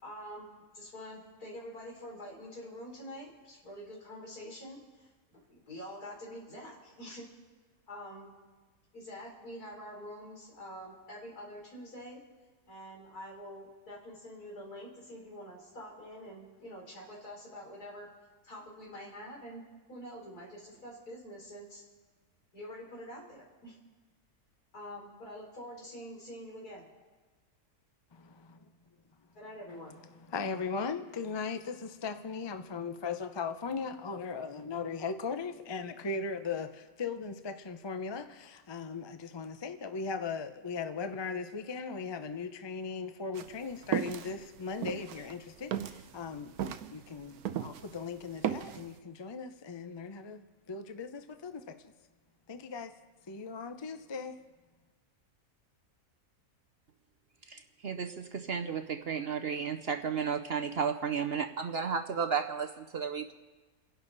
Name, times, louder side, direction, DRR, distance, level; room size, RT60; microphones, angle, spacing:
voice 1, 0.0-7.2 7.9-8.3 8.9-12.2 12.7-18.1 18.4-19.6 19.9-21.8 22.5-23.8 24.7-26.8 29.3-30.0, equal, 85° left, -3 dB, 4.4 m, -46 dB
voice 2, 28.1-28.6 30.3-46.5 46.9-51.7 52.5-52.9 53.3-54.4, left 5 dB, 30° left, 8 dB, 0.5 m, -38 dB
sound 1, 43.3-48.0 48.2-48.9, right 10 dB, 80° right, 1.2 m, -35 dB
voice 3, 57.5-63.3, right 6 dB, 50° right, 6 dB, 0.8 m, -33 dB
30.0 x 11.5 x 4.0 m, 1.3 s
omnidirectional pair, 1.6 m